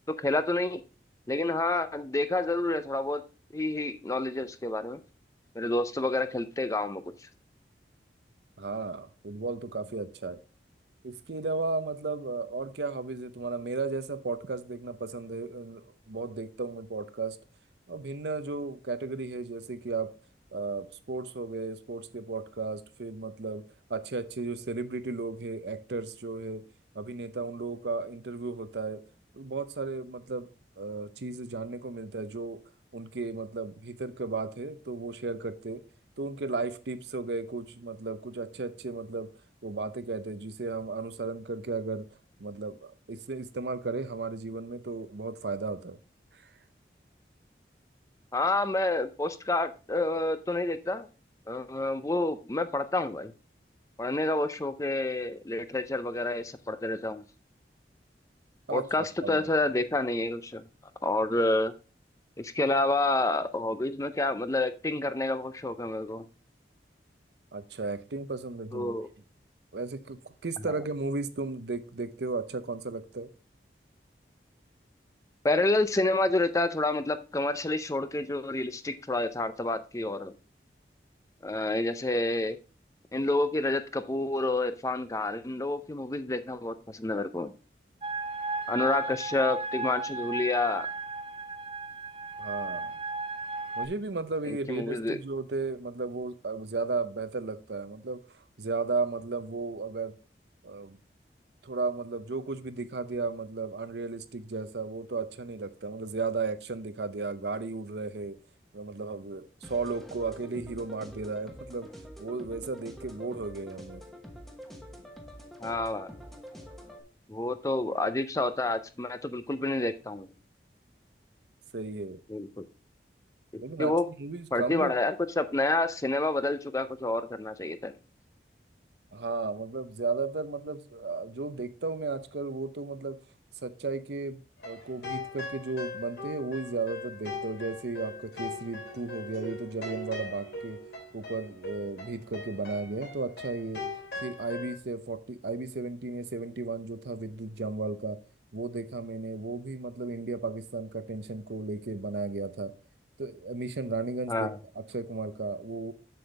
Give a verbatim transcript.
तो खेला तो नहीं, लेकिन हाँ देखा जरूर है, थोड़ा बहुत ही, ही नॉलेज है उसके बारे में। मेरे दोस्त वगैरह खेलते हैं गाँव में कुछ। हाँ फुटबॉल तो काफी अच्छा है। इसके अलावा मतलब अ, और क्या हॉबीज है तुम्हारा? मेरा जैसा पॉडकास्ट देखना पसंद है, अ, बहुत देखता हूँ मैं पॉडकास्ट। और भिन्न जो कैटेगरी है, जैसे कि आप स्पोर्ट्स हो गए, स्पोर्ट्स के पॉडकास्ट, फिर मतलब अच्छे अच्छे जो सेलिब्रिटी लोग हैं, एक्टर्स जो है, अभिनेता, उन लोगों का इंटरव्यू होता है। तो बहुत सारे मतलब चीज़ जानने को मिलता है जो उनके मतलब भीतर के बात है, तो वो शेयर करते हैं। तो उनके लाइफ टिप्स हो गए कुछ, मतलब कुछ अच्छे अच्छे मतलब वो बातें कहते हैं जिसे हम अनुसरण करके अगर मतलब इससे इस्तेमाल करें हमारे जीवन में तो बहुत फायदा होता है। हाँ मैं पोस्ट कार्ड तो नहीं देखता। अ, वो मैं पढ़ता हूँ भाई। पढ़ने का वो शौक है। लिटरेचर वगैरह ये सब पढ़ते रहता हूँ। अच्छा पॉडकास्ट तो अच्छा। ऐसा देखा नहीं है कुछ। और अ, इसके अलावा हॉबीज में क्या, मतलब एक्टिंग करने का बहुत शौक है मेरे को। अच्छा एक्टिंग पसंद है तो तुम्हें? वैसे कि, किस तरह के मूवीज तुम देख देखते हो? अच्छा कौन सा लगता है? पैरेलल सिनेमा जो रहता है, थोड़ा मतलब कमर्शियली छोड़ के, जो रियलिस्टिक, थोड़ा यथार्थवाद की, और अ, जैसे इन लोगों की, रजत कपूर और इरफान खान, इन लोगों की मूवीज देखना बहुत पसंद है मेरे को। अनुराग कश्यप, तिग्मांशु धूलिया, हाँ मुझे भी मतलब ये इनकी रियलिस्टिक मूवीज। जो होते हैं मतलब वो अब ज़्यादा बेहतर लगता है। मतलब ज़्यादा मतलब वो अगर अ, थोड़ा मतलब जो कुछ भी दिखा दिया मतलब अनरियलिस्टिक जैसा, वो तो अच्छा नहीं लगता। मतलब ज़्यादा एक्शन दिखा दिया, गाड़ी उड़ रहे हैं, या मतलब अब सौ लोग को अकेले हीरो मार दे रहा है, मतलब वो वैसा देख के बोर हो गए हम लोग। हाँ वो तो अजीब सा होता है, आज मैं तो बिल्कुल भी नहीं देखता हूँ। सही है। बिल्कुल। लेकिन क्योंकि वो अच्छी मूवीज फर्जी कम है। पड़ा है यार, कुछ अब नया सिनेमा बदल चुका है, कुछ और करना चाहिए था। हाँ मतलब ज्यादातर मतलब जो देखता हूँ मैं आजकल वो तो मतलब सच्चाई के अ, को भीत करके जो बनते हैं वो ही ज्यादातर देखता हूँ। जैसे आपका केसरी टू हो गया, ये तो जलियांवाला बाग के ऊपर अ, भीत करके बनाया गया है, तो अच्छा है ये। फिर आई बी से फोर्टी आई बी सेवेंटीन या सेवेंटी वन जो था विद्युत जामवाल का, वो देखा मैंने। वो भी मतलब इंडिया पाकिस्तान का टेंशन को लेके बनाया गया था। तो मिशन रानीगंज हाँ देखा अक्षय कुमार का, वो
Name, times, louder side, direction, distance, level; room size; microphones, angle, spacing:
voice 1, 0.2-0.8 1.3-3.2 3.5-5.0 5.5-7.3 48.3-51.1 51.5-53.3 54.0-57.2 58.7-60.6 61.0-61.7 62.4-66.3 68.7-69.1 75.4-80.3 81.4-82.6 83.1-87.5 88.7-90.9 94.4-95.2 115.6-116.1 117.3-120.3 122.3-122.6 123.8-124.1 124.5-128.0 154.3-154.6, left 2 dB, 20° left, 0.5 m, -29 dB
voice 2, 8.6-10.4 11.0-17.4 17.9-20.1 20.5-26.6 26.9-29.0 29.3-30.5 30.8-32.6 32.9-35.8 36.2-39.3 39.6-42.0 42.4-46.0 46.3-46.4 58.7-58.8 59.2-59.5 67.5-68.9 69.7-73.3 92.4-92.9 93.8-98.2 98.6-100.2 100.6-101.0 101.6-108.4 108.7-111.9 112.2-114.0 121.7-122.2 123.6-124.9 129.1-133.2 133.6-140.8 141.1-143.8 144.2-148.2 148.5-152.7 153.2-154.5 154.8-155.9, right 3 dB, 75° right, 0.7 m, -34 dB
sound 1, 88.0-93.9, right 3 dB, 30° right, 0.6 m, -35 dB
sound 2, 109.6-117.0, equal, ahead, 1.1 m, -46 dB
sound 3, 134.6-144.8, left 2 dB, 80° left, 3.1 m, -40 dB
7.7 x 7.1 x 3.3 m
head